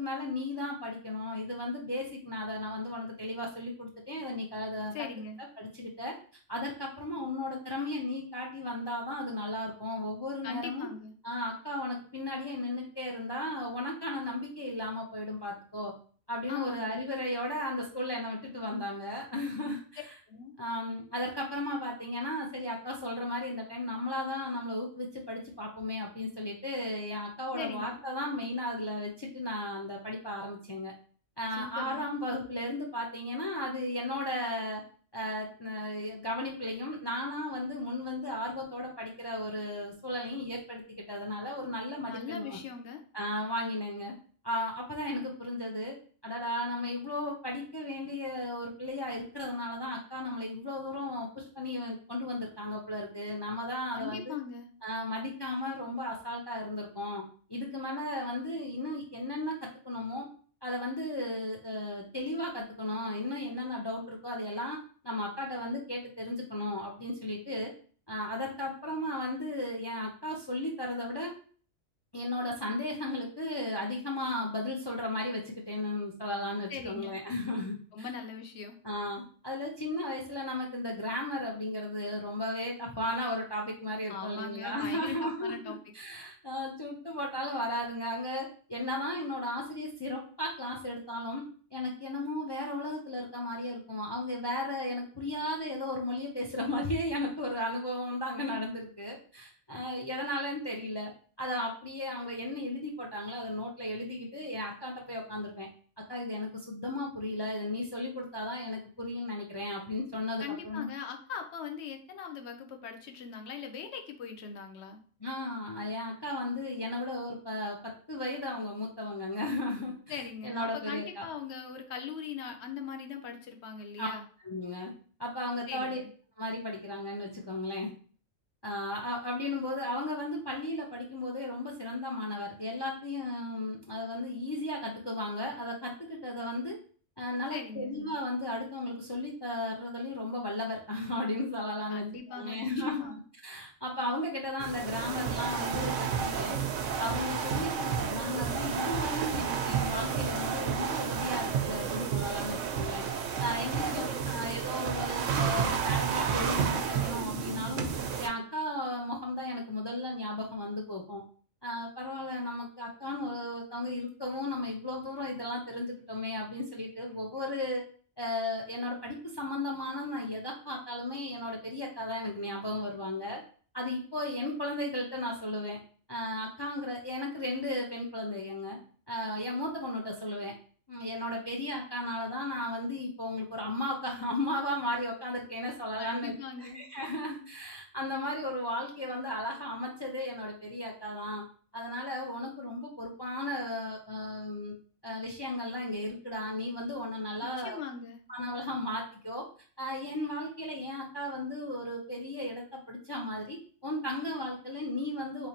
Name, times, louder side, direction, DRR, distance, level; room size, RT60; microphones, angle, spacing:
voice 1, 0.0-5.1 5.4-6.2 6.5-10.9 11.2-15.9 16.3-20.2 20.6-30.9 31.4-34.8 35.1-42.6 43.1-44.1 44.4-46.0 46.2-54.4 54.8-57.2 57.5-60.3 60.6-64.8 65.0-67.7 68.1-71.3 72.1-78.1 78.8-91.4 91.7-101.1 101.4-105.7 106.1-110.9 115.2-121.3 124.0-124.1 124.4-124.9 125.2-126.0 126.4-127.9 128.6-136.8 137.2-143.1 143.4-146.6 147.0-153.0 153.4-157.9 158.2-161.2 161.6-167.8 168.2-173.4 173.7-175.8 176.1-178.8 179.1-180.5 180.9-186.3 186.6-191.4 191.7-194.7 195.0-197.8 198.3-199.4 199.8-205.5, left 1 dB, 40° left, 0 dB, 0.3 m, -35 dB
voice 2, 4.9-5.4 10.4-11.1 16.5-17.0 20.3-20.5 27.5-28.0 31.6-32.1 42.1-43.0 53.9-54.7 76.7-77.2 77.9-78.8 84.1-85.8 110.4-115.0 120.1-124.3 125.7-126.1 137.5-138.0 141.9-143.2 153.9-154.6 186.0-186.8 197.6-198.2, left 6 dB, 65° left, 4 dB, 0.9 m, -40 dB
sound 1, 144.6-158.3, right 7 dB, 90° right, 0.9 m, -31 dB
3.7 x 3.2 x 2.8 m, 0.43 s
omnidirectional pair, 1.3 m